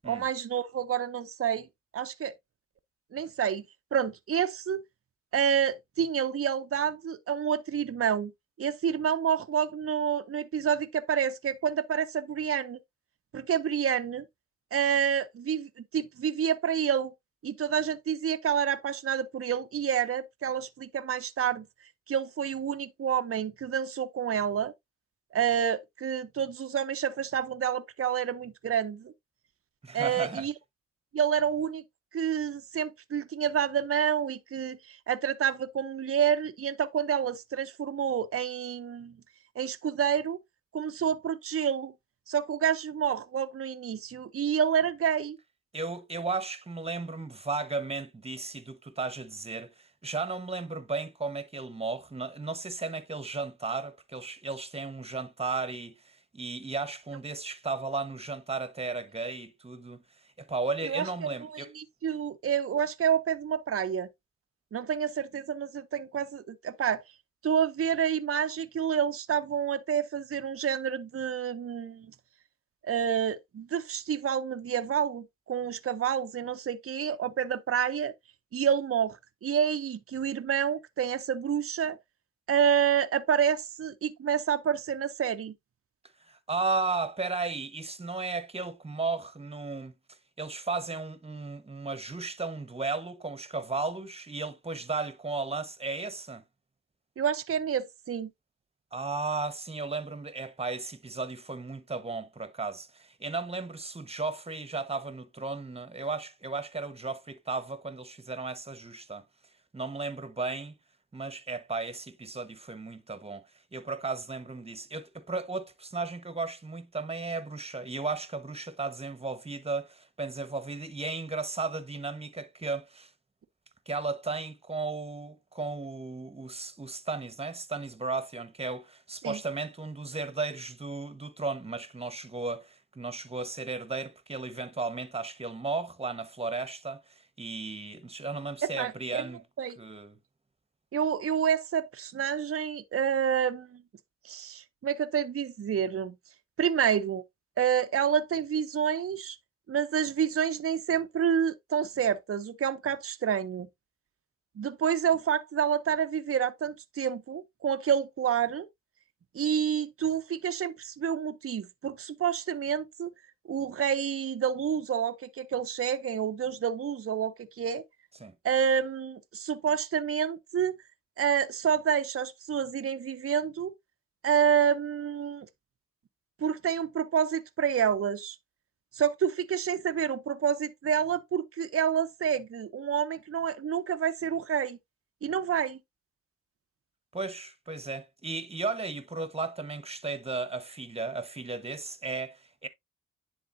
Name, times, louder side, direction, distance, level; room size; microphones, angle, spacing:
voice 1, 0.0-1.7 1.9-2.3 3.1-3.6 3.9-4.8 5.3-8.3 8.6-12.8 13.3-14.2 14.7-17.1 17.4-21.7 22.1-24.7 25.3-29.1 29.9-30.5 31.1-31.8 32.1-39.1 39.6-40.4 40.7-41.9 42.3-45.4 60.9-64.1 64.7-67.0 67.4-72.1 72.9-78.1 78.5-82.0 82.5-85.5 97.2-98.3 129.2-129.4 138.8-138.9 139.6-139.8 140.9-143.8 144.3-146.1 146.6-147.2 147.6-149.4 149.7-153.7 154.6-158.7 159.3-163.1 163.5-167.8 168.4-170.7 171.2-173.7 174.2-175.5 176.4-178.4 178.9-184.8 185.2-185.8, right 8 dB, 45° right, 0.7 m, -28 dB
voice 2, 29.8-30.5 45.7-60.0 60.4-61.7 86.3-89.9 90.4-96.4 98.9-109.2 109.7-110.7 111.1-113.5 113.7-123.1 123.9-139.4 139.8-140.2 168.2-168.3 187.1-192.7, right 3 dB, 20° right, 1.2 m, -35 dB
10.5 x 3.6 x 2.6 m
supercardioid pair, 45°, 31 cm